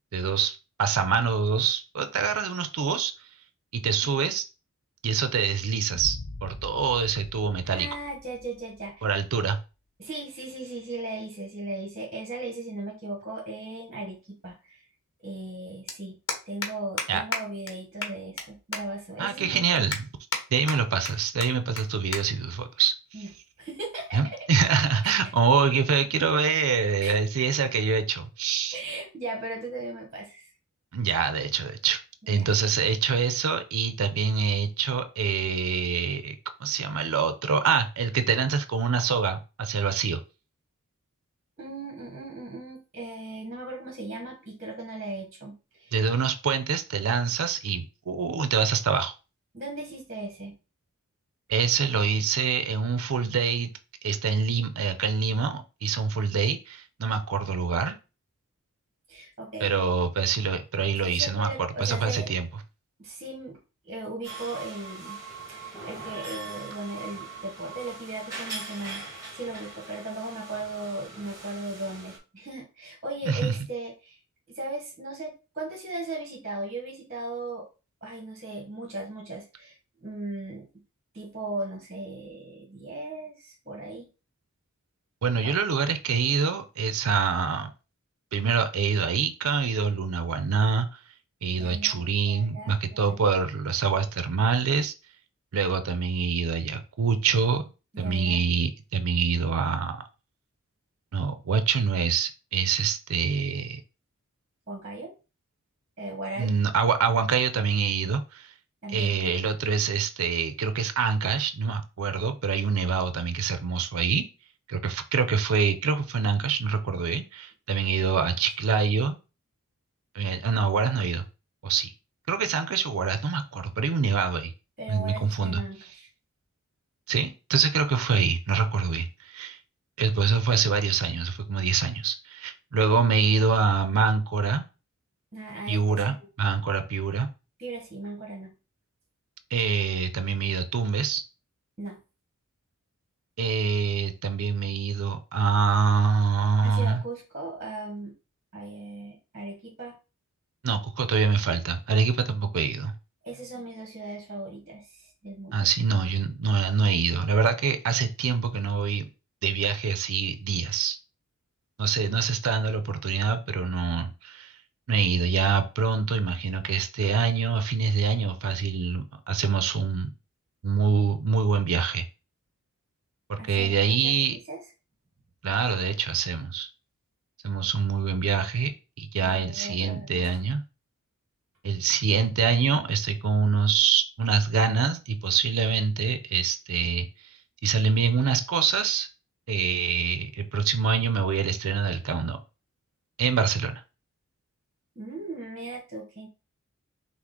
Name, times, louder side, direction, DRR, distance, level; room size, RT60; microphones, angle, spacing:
voice 1, 0.1-0.5 0.8-3.1 3.7-4.4 5.0-7.9 9.0-9.6 17.1-17.2 19.2-20.0 20.5-23.3 24.1-28.8 30.9-32.0 32.3-40.2 45.9-49.1 51.5-53.7 54.0-58.0 59.6-62.5 73.3-73.6 85.2-87.7 88.3-91.0 91.4-94.9 95.5-97.7 98.0-100.0 101.1-103.8 106.4-108.5 108.9-114.2 114.7-119.2 120.1-121.3 121.6-121.9 122.3-124.5 124.9-125.6 127.1-129.6 130.0-134.6 135.7-137.3 139.5-141.2 143.4-147.0 150.6-152.9 155.5-159.0 159.4-161.0 161.8-164.5 164.9-170.1 170.6-172.0 173.3-174.4 175.4-176.7 177.4-180.6 181.6-187.1 187.6-189.1 189.5-192.4 193.2-193.8, right 6 dB, 70° right, 10 dB, 0.5 m, -25 dB
Boom, 5.9-8.9, left 2 dB, 35° left, 0.4 m, -41 dB
voice 2, 7.6-9.0 10.0-14.8 15.2-16.2 16.5-19.9 23.1-23.3 23.6-24.2 25.0-25.1 27.0-27.1 28.7-30.5 32.3-32.5 41.6-45.9 49.5-50.5 59.1-59.7 61.0-62.3 63.0-63.6 63.8-65.2 65.5-69.0 69.3-74.2 74.5-77.7 78.0-80.7 81.1-84.1 91.6-93.2 97.9-98.4 104.7-105.1 106.0-106.5 108.8-109.3 118.0-118.3 124.8-126.1 135.3-136.1 137.6-138.5 141.8-142.0 146.6-148.1 148.5-150.0 153.2-155.7 173.4-173.7 174.0-174.6 179.2-180.4 195.0-196.3, right 2 dB, 30° right, 0 dB, 1.1 m, -37 dB
sound 1, 13.6-13.7 15.1-15.2 15.4-15.6 15.9-16.0 16.3-16.7 17.0-17.1 17.3-17.4 17.7-17.8 18.0-18.4 18.7-18.8 19.3-19.4 19.9-20.4 20.7-21.1 21.4-21.5 21.8-21.9 22.1-22.2 22.5-22.8 23.5-23.8, left 4 dB, 65° left, 0.9 m, -31 dB
sound 2, 64.2-72.2, right 3 dB, 15° right, 1.4 m, -41 dB
5.9 x 2.0 x 3.6 m, 0.31 s
head